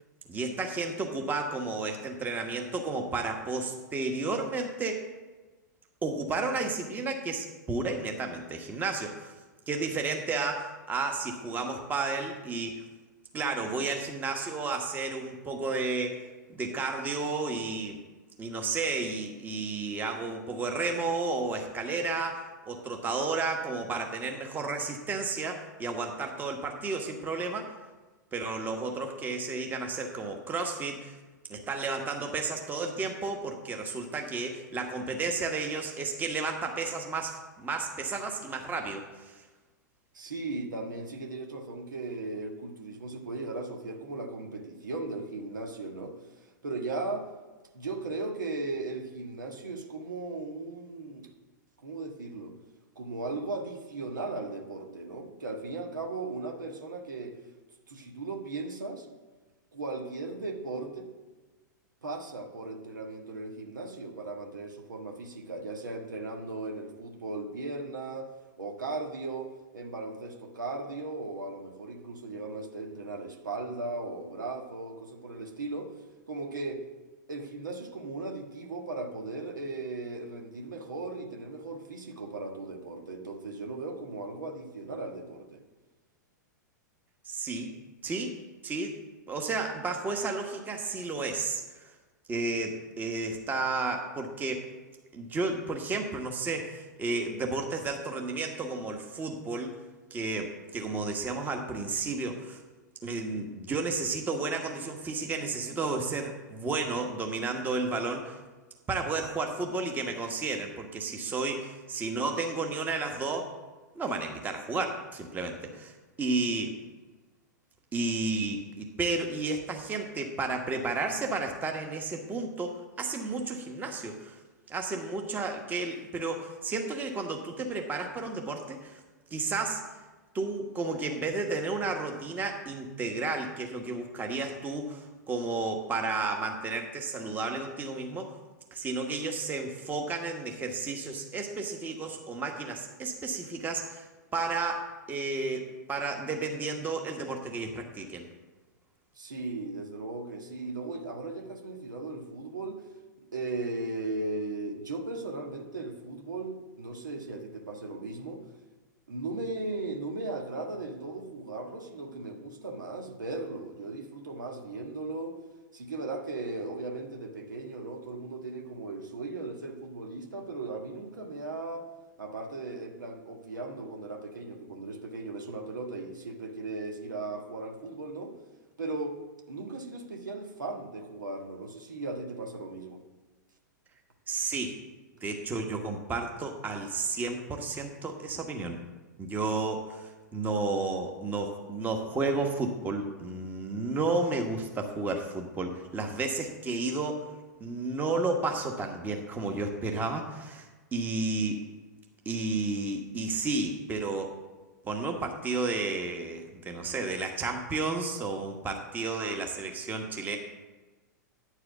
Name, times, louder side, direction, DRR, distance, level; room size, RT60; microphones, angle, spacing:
voice 1, 0.3-5.0 6.0-9.3 9.7-12.8 13.3-16.2 16.5-18.0 18.4-27.7 28.3-31.2 31.5-39.4 87.2-87.7 88.0-88.3 88.6-89.0 89.3-91.8 92.3-94.7 95.1-99.8 100.1-102.6 103.0-108.4 108.9-113.5 114.0-115.9 116.2-116.7 117.9-124.4 124.7-129.0 129.3-129.8 130.3-138.4 138.7-144.0 144.3-148.3 184.3-184.8 185.2-188.8 189.2-197.2 197.6-200.7 200.9-201.6 202.2-204.4 204.8-210.4, right 3 dB, 20° right, 4 dB, 1.2 m, -32 dB
voice 2, 40.1-47.3 47.7-51.3 51.8-52.5 52.9-57.4 57.9-59.1 59.7-61.1 62.0-68.3 68.6-76.9 77.3-85.6 149.1-152.9 153.2-158.4 159.1-165.4 165.7-171.9 172.2-178.3 178.8-179.2 179.5-183.0, right 3 dB, 80° right, 2 dB, 1.5 m, -37 dB
9.6 x 4.9 x 7.9 m, 1.2 s
figure-of-eight pair, 105°, 10 cm